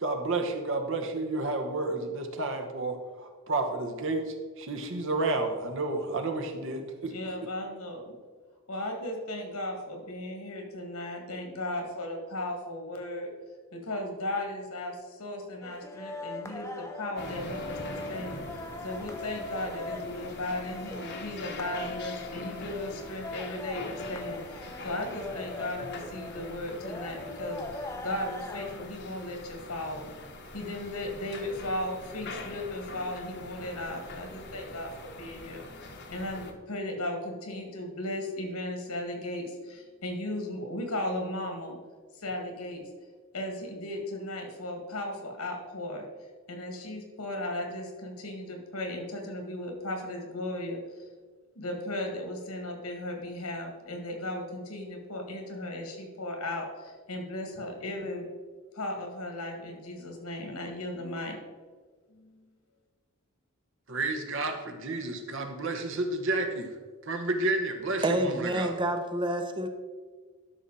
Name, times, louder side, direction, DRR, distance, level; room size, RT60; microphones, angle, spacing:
voice 1, 0.0-7.1 63.9-66.7 67.1-68.7, right 2 dB, 60° right, 4 dB, 1.2 m, -31 dB
voice 2, 7.1-8.2 8.7-13.3 13.7-18.4 18.8-30.1 30.5-35.7 36.1-41.8 42.1-42.9 43.3-46.1 46.5-50.8 51.5-58.3 58.7-61.4 62.1-62.4, left 1 dB, 80° left, 3 dB, 2.2 m, -36 dB
Carnatic varnam by Prasanna in Abhogi raaga, 15.6-28.9, left 2 dB, 10° left, 0.7 m, -41 dB
sound 1, 17.2-36.5, left 2 dB, 50° left, 1.2 m, -44 dB
voice 3, 68.0-69.7, right 1 dB, 20° right, 6 dB, 0.7 m, -28 dB
12.0 x 6.2 x 4.2 m, 1.5 s
head